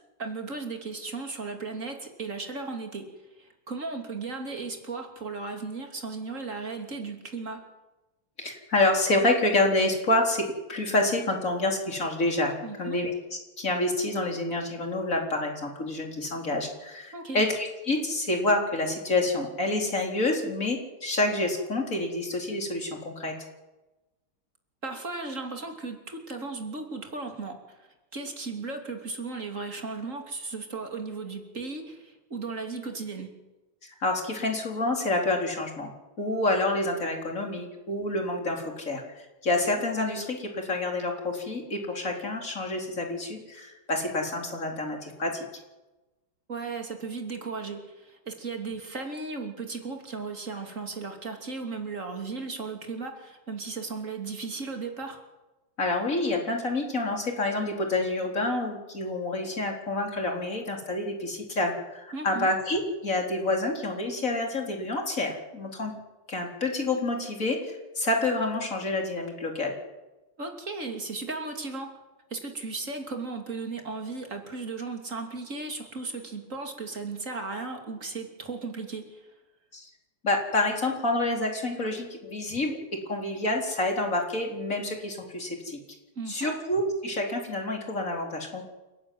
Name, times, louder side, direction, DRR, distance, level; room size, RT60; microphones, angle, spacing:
voice 1, 0.2-3.1 3.4-7.6 12.6-13.0 17.1-17.4 24.8-27.8 28.1-33.3 46.5-55.2 62.1-62.5 70.4-71.9 72.3-79.3 86.2-86.5, right 3 dB, 35° right, 4 dB, 3.2 m, -36 dB
voice 2, 8.4-23.3 33.8-35.9 36.2-39.0 39.4-45.4 55.8-66.0 66.3-69.7 79.7-79.9 80.2-82.8 83.1-85.8 86.3-88.6, left 2 dB, 35° left, 1 dB, 4.2 m, -28 dB
29.5 x 12.0 x 9.4 m, 1.1 s
omnidirectional pair, 2.4 m